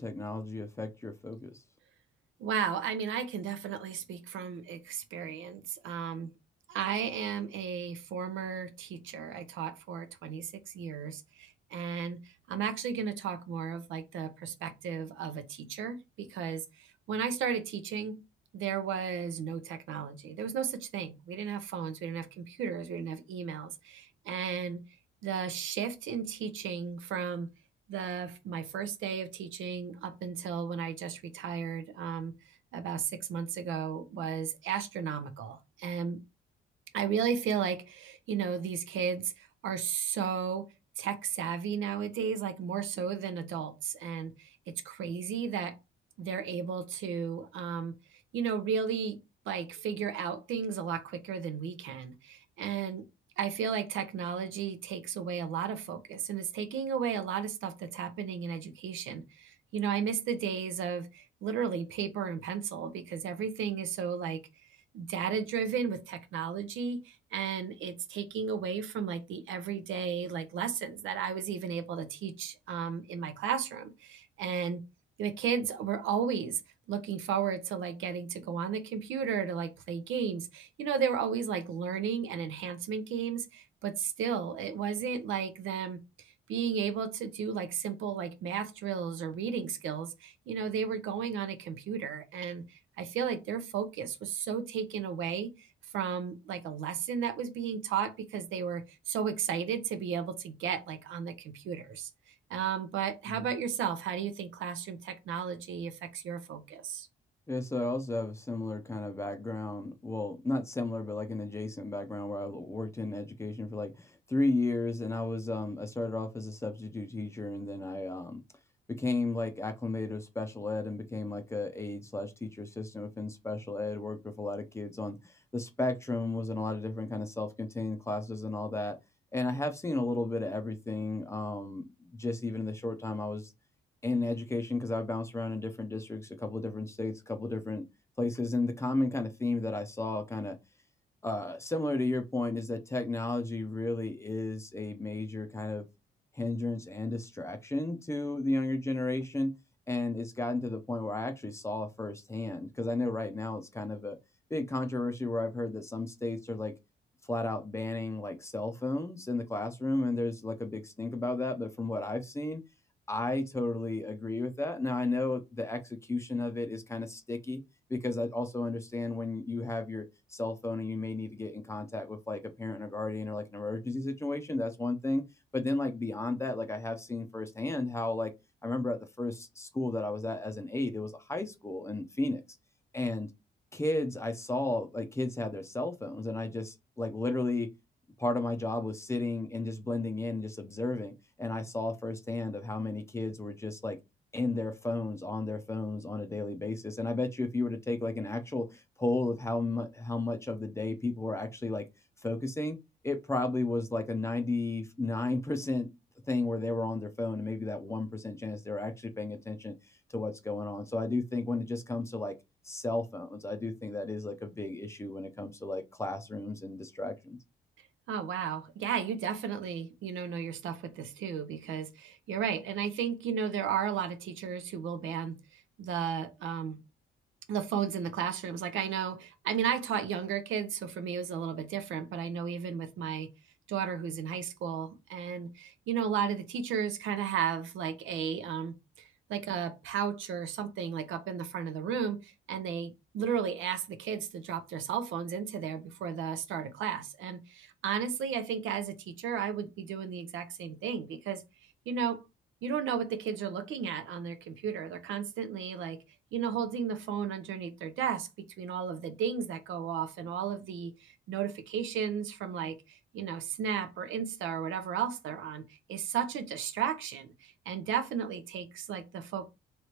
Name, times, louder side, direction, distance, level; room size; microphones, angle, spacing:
voice 1, 0.0-1.6 107.5-118.4 118.9-129.0 129.3-133.5 134.0-137.9 138.2-140.6 141.2-145.9 146.4-149.5 149.9-154.2 154.5-156.7 157.3-162.6 163.1-167.6 167.9-175.2 175.5-178.3 178.6-182.4 182.9-183.3 183.7-187.7 188.2-191.1 191.4-194.0 194.3-201.8 202.2-202.8 203.0-205.9 206.3-209.7 210.1-212.3 212.6-217.4, left 2 dB, 15° left, 0.6 m, -33 dB
voice 2, 2.4-6.3 6.7-12.2 12.5-18.2 18.5-24.8 25.2-27.5 27.9-32.3 32.7-36.2 36.9-40.7 41.0-45.8 46.2-48.0 48.3-49.2 49.5-53.0 53.4-64.4 64.9-74.8 75.2-76.6 76.9-86.0 86.5-95.7 95.9-107.1 218.1-226.8 227.5-233.3 233.7-238.8 239.3-251.4 251.9-252.2 252.6-256.0 256.3-258.3 258.6-269.5, right 7 dB, 80° right, 0.7 m, -34 dB
3.2 x 3.0 x 2.8 m
cardioid pair, 90°, 20 cm